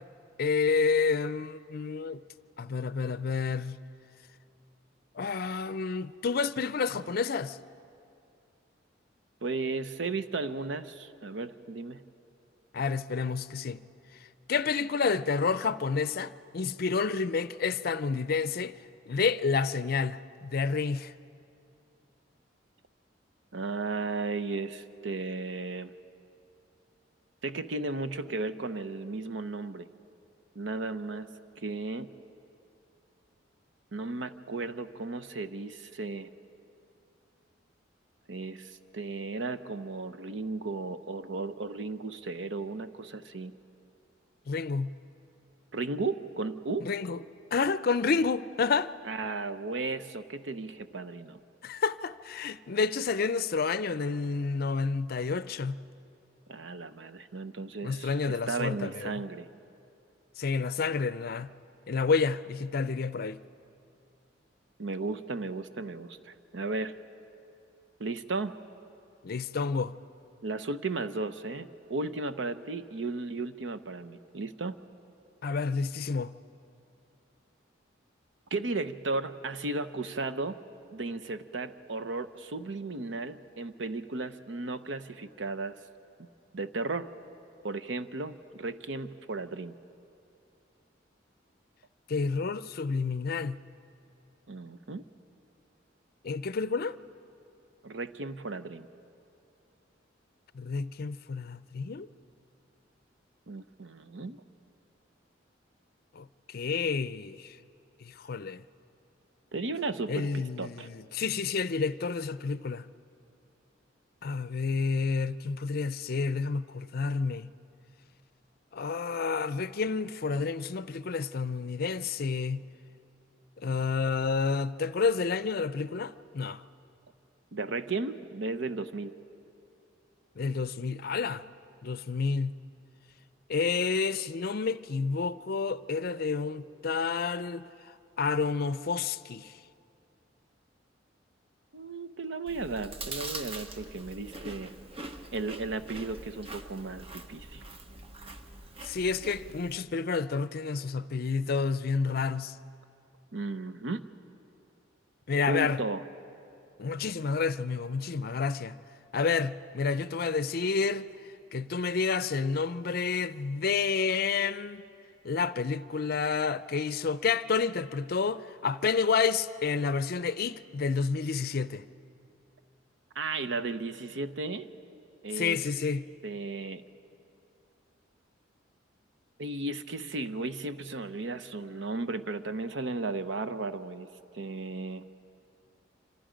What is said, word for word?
Em, a ver, a ver, a ver. Am, ¿tú ves películas japonesas? Pues he visto algunas. A ver, dime. A ver, esperemos que sí. ¿Qué película de terror japonesa inspiró el remake estadounidense de La Señal, de Ring? Ay, este... Sé que tiene mucho que ver con el mismo nombre. Nada más que... No me acuerdo cómo se dice. Este, era como Ringo o, o, o Ringu Cero, una cosa así. Ringo. ¿Ringu? ¿Con U? Ringo. Ah, con Ringo. Ajá. Ah, hueso, ¿qué te dije, padrino? De hecho, salió en nuestro año, en el noventa y ocho. Ah, la madre, ¿no? Nuestro Entonces año de la estaba en suerte, mi amigo. sangre. Sí, en la sangre, en la, en la huella digital, diría por ahí. Me gusta, me gusta, me gusta. A ver, ¿listo? Listongo. Las últimas dos, ¿eh? Última para ti y, ul- y última para mí. ¿Listo? A ver, listísimo. ¿Qué director ha sido acusado de insertar horror subliminal en películas no clasificadas de terror? Por ejemplo, Requiem for a Dream. Terror subliminal. Ujú. ¿En qué película? Requiem for a Dream. Requiem for a Dream. Ujú. Ok. Híjole. Te di una super pistota. El... Sí, sí, sí, el director de esa película. A ver, ¿quién podría ser? Déjame acordarme. Ah, Requiem for a Dream es una película estadounidense. Ah, ¿te acuerdas del año de la película? No, De Requiem desde el dos mil. del dos mil. ¡Hala! dos mil. Eh, si no me equivoco, era de un tal Aronofsky. Mm, Te la voy a dar, te la voy a dar porque me diste el, el apellido que es un poco más difícil. Sí, es que muchas películas de terror tienen sus apellidos bien raros. Ujú. Mira, a ver. Punto. Muchísimas gracias, amigo. Muchísimas gracias. A ver, mira, yo te voy a decir que tú me digas el nombre de la película que hizo. ¿Qué actor interpretó a Pennywise en la versión de It del dos mil diecisiete? Ah, y la del diecisiete, Sí, sí, sí. este... Y es que ese güey siempre se me olvida su nombre, pero también sale en la de Bárbaro, este...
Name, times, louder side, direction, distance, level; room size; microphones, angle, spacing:
voice 1, 0.4-2.2 2.6-3.8 5.2-7.6 12.7-13.8 14.5-18.7 19.1-21.1 44.5-44.9 46.8-47.2 47.5-48.9 51.6-55.8 57.8-59.1 60.4-61.5 61.9-63.4 69.2-70.0 75.4-76.3 92.1-93.6 96.2-97.0 100.5-102.1 106.2-107.6 108.0-108.6 110.1-112.8 114.2-117.5 118.7-122.6 123.6-126.6 130.4-131.4 131.8-132.6 133.5-137.6 138.2-139.5 148.8-152.5 155.3-155.8 156.8-158.8 159.1-161.1 161.5-164.8 165.2-171.9 175.4-176.0, left 5 dB, 55° left, 0.5 m, -29 dB
voice 2, 9.4-12.0 23.5-25.9 27.4-29.9 30.5-31.3 31.6-32.1 33.9-36.3 38.3-43.5 45.7-46.9 49.0-51.4 56.5-59.5 64.8-66.9 68.0-68.6 70.4-74.8 78.5-80.6 80.9-85.7 86.5-87.1 87.6-89.7 94.5-95.0 97.8-98.9 103.5-104.4 109.5-110.3 110.6-110.9 127.5-129.1 141.7-144.7 145.3-147.6 153.3-154.1 155.5-156.0 173.1-174.7 175.2-175.6 176.2-176.8 179.4-184.1 184.3-185.0, right 3 dB, 80° right, 0.8 m, -35 dB
Chewing mastication, 142.5-149.8, right 2 dB, 30° right, 0.9 m, -43 dB
26.5 x 26.5 x 5.1 m
head